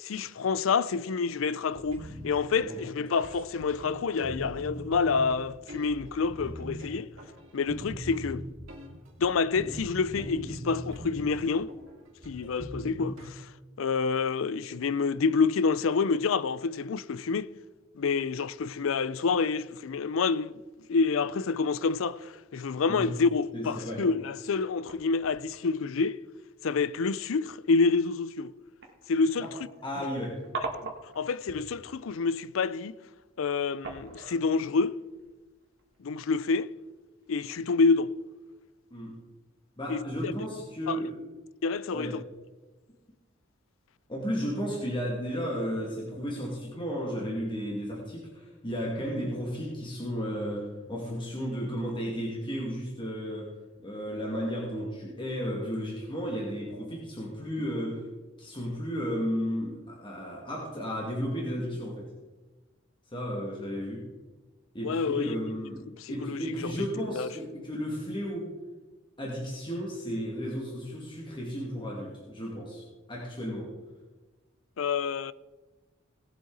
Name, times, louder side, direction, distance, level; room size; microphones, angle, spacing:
voice 1, 0.0-7.1 7.5-8.4 9.2-11.7 12.3-13.4 13.8-17.5 18.0-20.6 20.9-26.2 26.6-28.5 29.1-29.5 31.2-32.9 33.4-35.0 36.0-36.7 37.3-38.1 39.9-40.3 40.9-41.0 41.6-42.2 64.8-65.3 66.3-66.4 66.8-66.9 67.1-67.3 74.8-75.3, left 4 dB, 80° left, 0.5 m, -28 dB
sound 1, 1.7-13.3, equal, 75° right, 2.7 m, -42 dB
Monster with digestive problems, 19.2-19.3 21.7-22.8 23.2-23.3 23.8-23.9 24.8-25.5 25.8-26.1 27.1-27.4 27.7-27.9 28.4-28.5 28.8-31.4 31.8-32.1 33.3-33.4 33.8-36.0 36.5-36.7 37.2-37.3, right 3 dB, 60° right, 1.8 m, -42 dB
voice 2, 23.5-24.1 29.4-29.5 29.8-30.4 38.9-39.2 39.8-41.1 41.9-42.2 44.1-53.5 53.8-58.0 58.4-62.1 63.1-64.1 64.7-68.5 69.2-73.7, equal, 25° left, 2.2 m, -34 dB
18.5 x 7.8 x 4.0 m
head